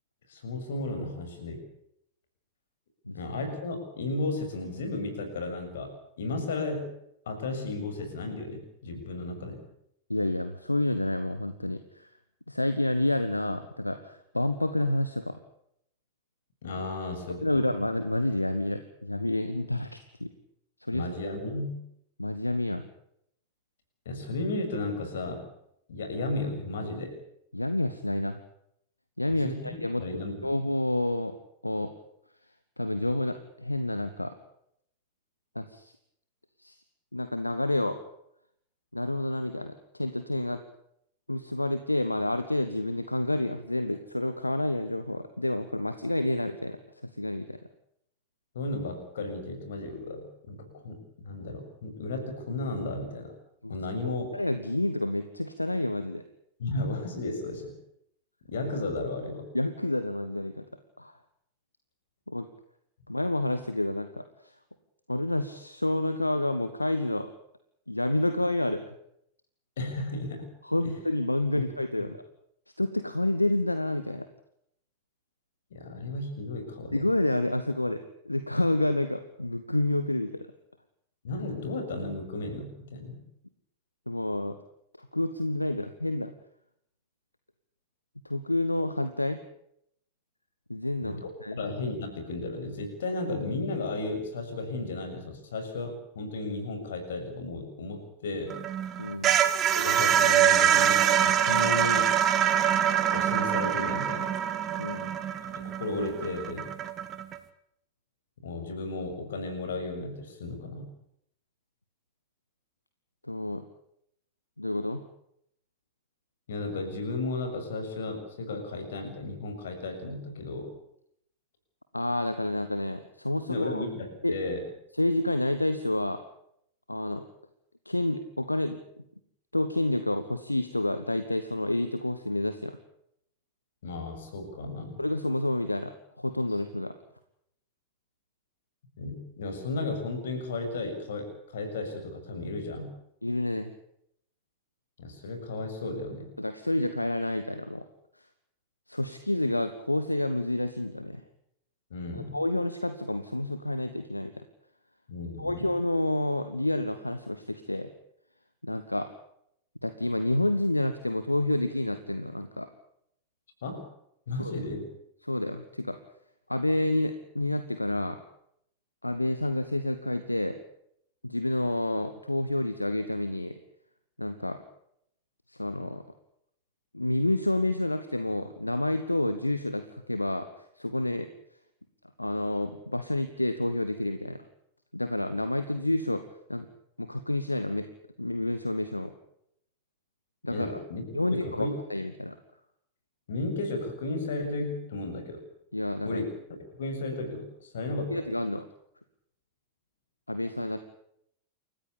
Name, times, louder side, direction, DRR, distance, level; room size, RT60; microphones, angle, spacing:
voice 1, 0.3-1.6 3.1-5.9 6.2-6.9 7.3-9.6 16.6-17.7 20.9-21.8 24.1-25.4 25.9-27.2 29.3-30.5 48.6-53.3 53.7-54.3 56.6-57.7 58.5-59.4 69.8-70.5 70.8-70.9 71.5-71.6 72.0-72.1 75.7-77.0 81.2-83.2 91.0-98.6 99.7-102.1 103.1-104.3 105.6-106.7 108.4-110.9 116.5-120.7 123.5-124.6 133.8-135.0 139.0-142.9 145.0-146.3 151.9-152.4 155.1-155.7 163.6-163.8 164.3-164.8 190.5-191.7 193.3-195.4 196.0-196.3 196.7-198.2, left 2 dB, 65° left, 6 dB, 7.0 m, -34 dB
voice 2, 10.1-12.1 12.5-15.4 17.4-20.3 20.8-21.1 22.2-22.8 27.5-28.4 29.2-31.4 31.6-31.9 32.8-34.3 35.5-35.9 36.6-36.8 37.1-38.0 38.9-40.6 41.3-47.6 53.6-53.7 54.0-56.2 59.5-60.6 61.0-61.1 62.3-62.5 63.1-64.5 65.1-67.3 67.9-68.9 70.6-72.2 72.8-74.3 76.9-80.5 84.1-84.6 85.0-86.3 88.2-89.4 90.7-91.6 99.0-99.3 104.8-105.1 113.3-113.6 114.6-115.0 121.9-123.8 124.2-124.4 125.0-126.2 126.9-127.2 127.8-128.8 129.5-132.8 135.0-136.9 143.2-143.7 146.4-147.8 148.9-151.2 152.1-154.4 155.4-157.9 158.6-159.1 159.8-162.7 164.4-164.6 165.2-166.0 166.5-168.2 169.0-170.6 171.2-173.6 174.2-174.6 175.5-176.0 176.9-180.5 180.8-181.3 182.2-184.4 184.9-186.2 186.5-186.7 187.0-187.9 188.2-189.1 190.4-190.8 191.1-192.4 195.7-196.2 198.1-198.6 200.3-200.8, left 1 dB, 85° left, 10 dB, 1.4 m, -29 dB
sound 1, 98.5-107.4, right 10 dB, 30° right, 2.2 m, -24 dB
28.5 x 15.0 x 8.8 m, 0.73 s
figure-of-eight pair, 90°, 0 cm